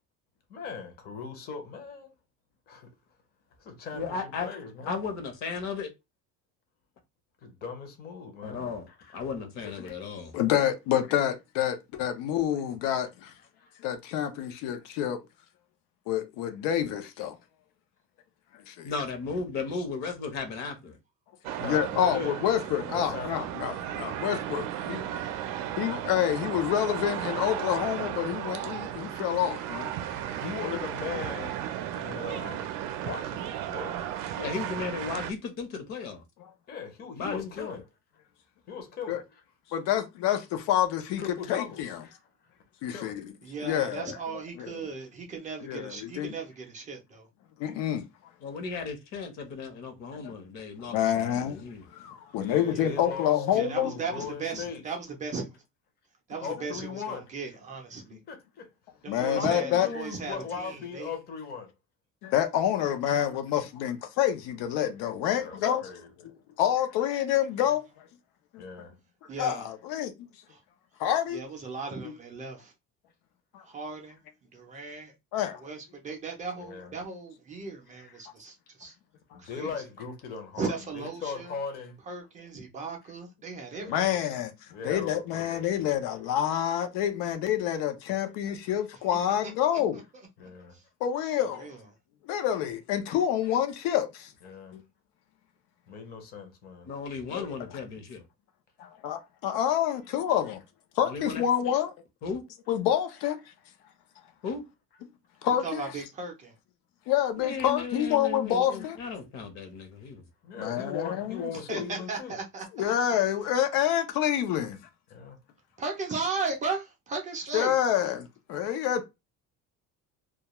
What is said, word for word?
Man, Caruso, man. It's a challenge yeah, I, players, man. I wasn't a fan of it. The dumbest move, man. At all. I wasn't a fan of it at all. But that, but that, that, that move got that championship chip with with Davis, though. No, that move, that move with Westbrook happened after. Yeah. Oh, with Westbrook. Oh, no, no, no. Westbrook. He, he, hey, he was relevant in Oklahoma, but he went, he, he fell off. He wanted a man. Yeah, he was the man that he took them to the playoffs. Yeah, he, he was killing. He was killing. Yeah, but that's that's the farthest he could take them. You see. Yeah, yeah, that's all he could. He could never yeah, get a he could never get a shit though. Mm-mm. Well, when he had his chance up in, in Oklahoma, they lost. Uh, when they was in Oklahoma, yeah, that was that was the best. That was the best. That was the best he was gonna get, honestly. Man, that had, that boys had a team. They, three one. That owner, man, what must have been crazy to let Durant go. All three of them go. Yeah. Yeah. Golly. Harden. Yeah, it was a lot of them that left. Harden, Durant, right. Westbrook. They, that that whole yeah. that whole year, man, was, was just. They like goofed it on Harden. Cephalosha, Perkins, Ibaka. They had everything. Man, yeah. they let man, they let a lot. They man, they let a championship squad go. Yeah. For real. For real. Literally, and two on one chips. Yeah. Made no sense, man. No, only one won a championship. Uh, uh, two of them. Perkins won one. Who? With Boston. Who? Perkins. Talking about Big Perkins. Yeah, Big Perkins. He won with Boston. I don't count that nigga. He was, yeah, he won, he won with Cleveland too. Yeah, and, and Cleveland. Yeah. Perkins, all right, bro. Perkins straight. Yeah, he got.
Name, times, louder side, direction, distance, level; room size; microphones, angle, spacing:
voice 1, 0.5-2.1 2.7-2.9 3.6-4.9 7.4-9.2 13.6-13.7 21.6-22.4 22.9-23.4 28.8-29.1 30.4-31.6 32.0-32.7 33.0-34.0 34.4-34.9 36.7-37.8 38.7-39.4 41.2-42.2 42.9-43.2 52.2-54.8 56.4-57.2 58.3-58.7 59.3-61.7 65.3-66.1 68.6-69.0 76.6-77.0 77.9-78.2 79.3-82.0 83.8-84.1 84.7-86.0 90.4-90.8 94.4-94.8 95.9-96.9 110.4-112.3 115.1-115.4, left 5 dB, 30° left, 0.6 m, -39 dB
voice 2, 3.9-4.5 4.9-5.9 8.4-8.9 9.1-10.3 18.8-21.0 34.3-36.2 37.2-37.8 48.4-51.9 96.9-98.2 101.0-101.4 102.2-102.4 104.4-104.7 107.4-110.2, left 5 dB, 55° left, 0.8 m, -35 dB
voice 3, 10.3-13.3 13.8-15.2 16.1-17.4 18.7-18.9 21.6-25.1 25.8-29.9 30.6-30.8 39.1-39.2 39.7-41.2 41.5-42.0 42.8-43.2 43.6-44.2 44.6-44.9 45.6-46.4 47.6-48.0 50.2-50.3 50.9-51.6 51.9-53.9 59.1-59.9 62.2-65.9 66.6-67.8 68.5-68.6 69.4-70.3 71.0-71.4 73.5-73.6 75.3-75.6 83.9-84.5 84.8-90.0 91.0-91.7 92.2-94.3 94.7-94.8 97.3-97.5 98.8-100.6 101.0-101.9 102.7-103.4 105.4-105.8 107.1-109.0 110.6-111.9 112.8-114.8 117.5-119.0, left 10 dB, 85° left, 0.6 m, -28 dB
sound 1, 21.4-35.3, right 11 dB, 75° right, 0.5 m, -35 dB
voice 4, 43.4-47.3 52.7-53.0 53.5-55.6 56.3-58.2 59.0-61.1 69.3-69.7 70.5-70.6 71.3-72.7 73.6-74.2 74.5-75.1 75.6-78.9 79.4-79.7 80.6-81.5 82.1-84.1 89.4-90.0 90.4-90.8 91.6-91.8 105.6-106.5 111.7-112.9 115.8-117.7, right 4 dB, 25° right, 0.4 m, -37 dB
2.3 x 2.2 x 2.9 m
cardioid pair, 180°, 33 cm